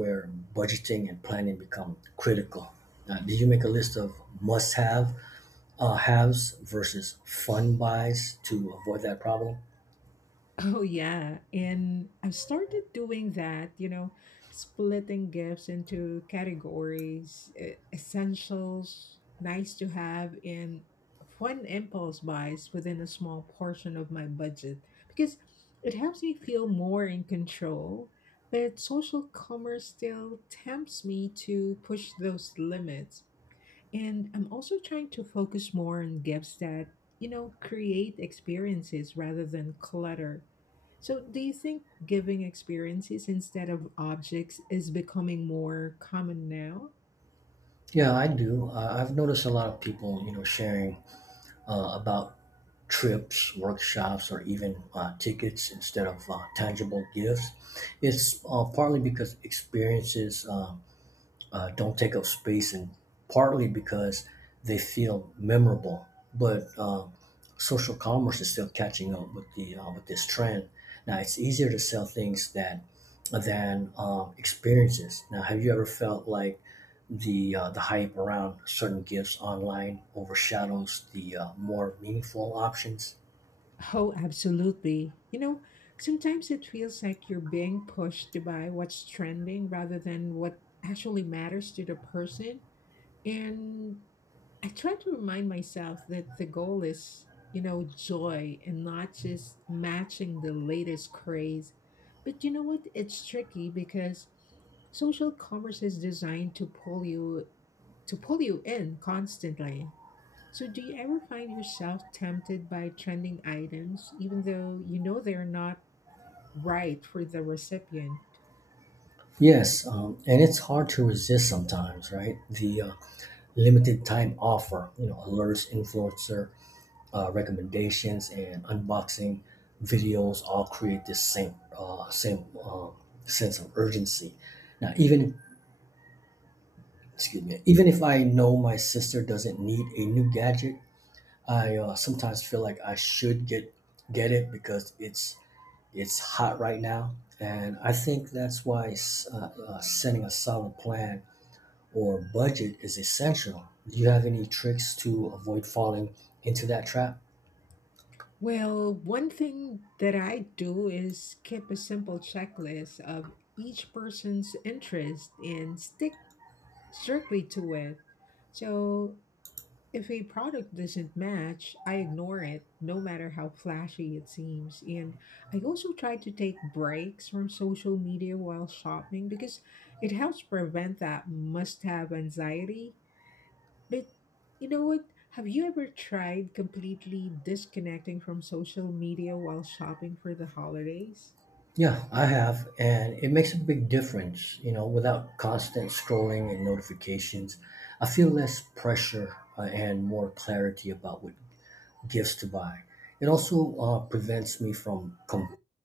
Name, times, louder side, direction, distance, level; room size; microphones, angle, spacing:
voice 1, 0.0-2.7 3.1-5.4 5.8-9.6 47.9-52.3 52.9-60.8 61.5-62.9 63.3-64.4 64.6-66.1 66.3-67.2 67.6-72.8 73.3-83.1 99.2-99.3 111.5-111.6 116.2-116.3 119.4-126.5 127.1-129.4 129.8-132.9 133.3-135.4 137.2-140.8 141.5-143.7 144.1-151.2 151.9-156.1 156.4-157.2 165.5-165.6 166.9-167.1 171.8-171.9 191.8-201.3 201.7-205.6, right 2 dB, 15° right, 0.9 m, -28 dB
voice 2, 10.6-20.8 21.3-25.3 25.8-28.1 28.5-33.2 33.7-36.9 37.2-40.4 41.0-46.9 83.8-90.6 90.8-92.6 93.2-94.0 94.6-97.2 97.5-101.7 102.3-104.2 104.9-107.5 108.1-109.9 110.5-115.8 116.5-118.2 158.4-166.1 166.9-168.0 168.5-169.2 169.9-182.9 183.2-183.3 183.9-184.1 184.6-185.0 185.3-191.3, left 5 dB, 45° left, 1.2 m, -34 dB
11.0 x 6.1 x 3.0 m
wide cardioid pair, 110°, 20 cm